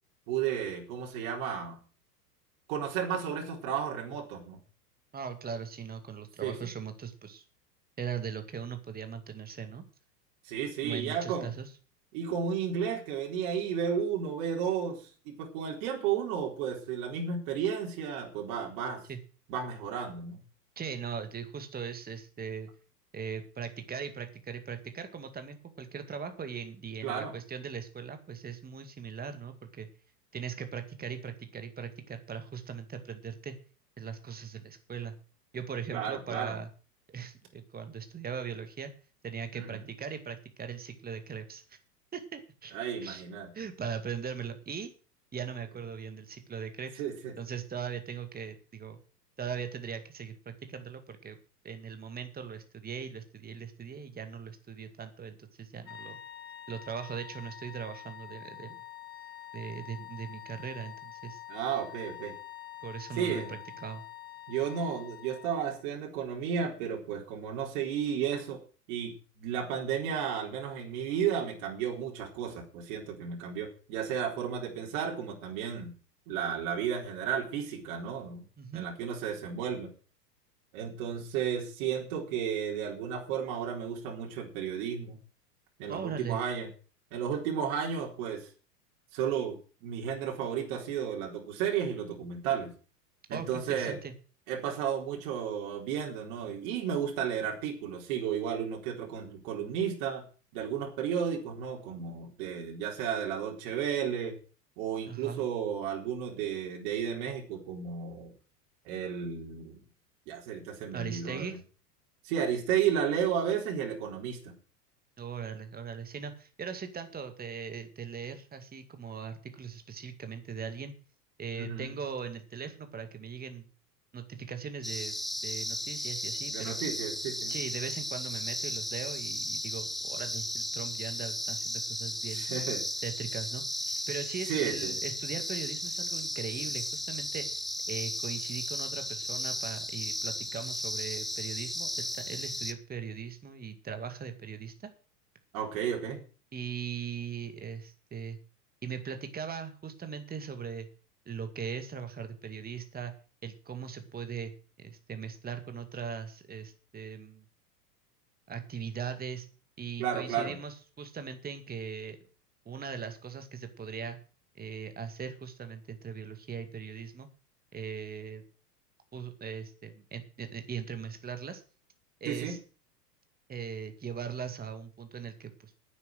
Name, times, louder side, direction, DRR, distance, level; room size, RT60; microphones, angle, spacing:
voice 1, 0.3-1.8 2.7-4.6 6.4-6.6 10.4-11.5 12.1-19.0 19.5-20.4 27.0-27.3 35.9-36.6 39.5-39.8 42.7-43.5 47.0-47.3 61.5-62.3 63.2-63.6 64.5-68.6 68.9-75.9 76.3-78.4 78.7-79.9 80.7-85.2 85.8-86.7 87.1-88.5 89.1-92.7 93.3-94.0 94.5-100.2 100.5-104.4 104.8-108.3 108.8-109.8 110.3-111.6 112.2-114.5 121.6-121.9 126.5-127.5 132.3-132.8 134.5-134.9 145.5-146.2 160.0-160.6 172.3-172.5, right 8 dB, 50° right, 0 dB, 4.0 m, -33 dB
voice 2, 5.1-7.4 8.0-9.8 10.8-11.7 19.1-19.2 20.8-22.7 23.1-29.9 30.3-33.6 34.0-35.1 35.5-36.7 37.1-38.9 39.2-41.8 42.1-42.7 43.0-43.2 43.5-44.9 45.3-46.9 47.4-49.0 49.4-51.4 51.6-56.2 56.7-58.8 59.5-61.4 62.8-64.0 78.6-78.9 85.9-86.4 93.3-94.1 105.1-105.4 110.9-111.6 115.2-120.9 121.4-123.7 124.1-125.1 125.4-126.8 127.5-132.5 133.0-137.5 137.9-144.9 146.5-148.4 148.8-150.9 151.3-153.1 153.4-154.5 154.8-157.4 158.5-159.5 159.8-162.2 162.7-164.2 164.5-167.3 167.7-168.4 169.1-171.6 172.2-172.6 173.5-175.7, right 7 dB, 20° right, 8 dB, 2.2 m, -39 dB
sound 1, 55.8-65.8, left 12 dB, 80° left, 1.8 m, -46 dB
sound 2, 124.8-142.7, equal, ahead, 0.7 m, -35 dB
9.7 x 8.4 x 7.8 m, 0.37 s
figure-of-eight pair, 95°, 49 cm